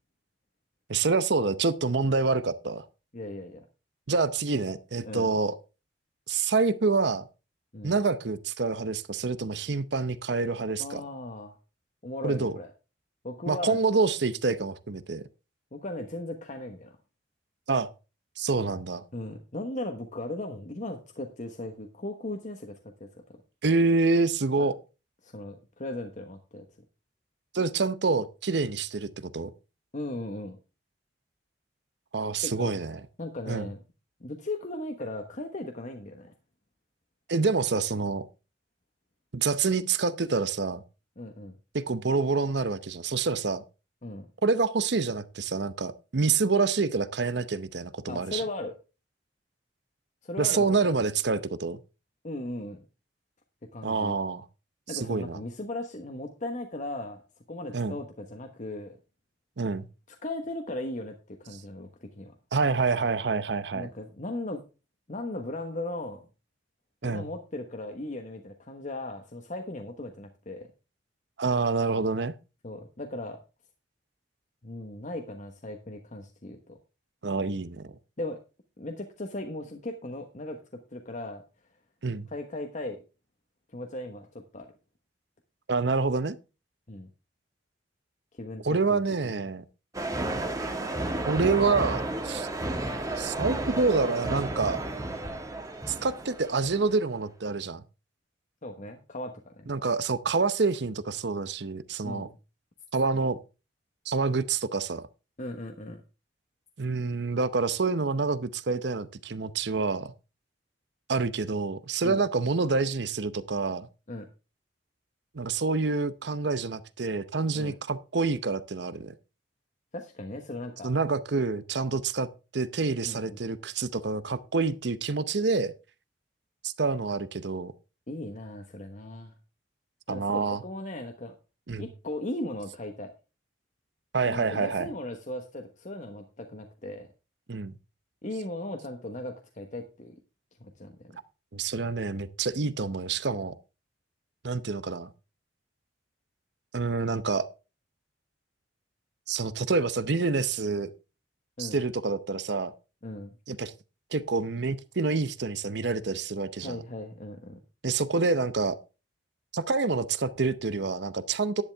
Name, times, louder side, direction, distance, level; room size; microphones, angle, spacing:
voice 1, 0.9-2.8 4.1-5.5 6.3-7.3 7.8-11.0 12.2-12.5 13.5-15.2 17.7-17.9 18.4-19.0 23.6-24.7 27.5-29.5 32.1-33.0 33.5-33.7 37.3-38.3 39.3-40.8 41.7-43.6 44.4-48.4 50.4-51.8 53.8-54.5 54.9-55.4 57.7-58.0 59.6-59.9 62.5-63.9 67.0-67.3 71.4-72.3 77.2-77.9 82.0-82.3 85.7-86.4 88.6-89.6 91.3-92.5 93.2-94.8 95.9-97.8 99.7-102.3 102.9-103.4 104.1-105.1 106.8-110.1 111.1-113.9 115.3-119.1 120.8-125.7 126.6-127.7 130.1-130.6 131.7-131.9 134.1-134.9 137.5-137.7 141.5-143.5 144.4-145.1 146.7-147.5 149.3-150.9 151.6-152.7 153.5-153.7 154.1-156.8 157.8-158.8 159.5-161.6, right 4 dB, 65° right, 0.8 m, -27 dB
voice 2, 3.1-3.6 5.0-5.3 7.7-7.9 10.8-11.6 12.0-12.7 13.2-13.8 15.7-17.0 19.1-23.2 24.6-24.7 25.2-26.6 29.9-30.6 32.4-32.7 33.2-33.8 34.2-36.3 41.2-41.5 44.0-44.3 48.1-48.7 50.2-50.8 52.2-52.8 53.7-54.2 54.9-57.2 57.5-59.0 60.1-62.3 63.7-64.6 65.1-66.3 67.0-70.7 72.6-73.4 74.6-76.8 78.2-78.4 78.8-81.4 82.3-83.0 83.7-84.7 86.9-87.1 88.3-89.4 98.6-99.7 102.0-102.4 105.4-106.0 112.0-112.2 114.1-114.3 117.5-117.7 119.9-120.9 123.0-123.4 128.1-129.3 130.1-131.3 131.8-133.1 134.2-137.1 138.2-140.1 140.6-140.9 151.6-151.8 153.0-153.3 156.6-157.6, left 1 dB, 45° left, 1.2 m, -37 dB
sound 1, 89.9-97.0, right 2 dB, 20° right, 1.8 m, -32 dB
11.0 x 10.0 x 3.5 m
head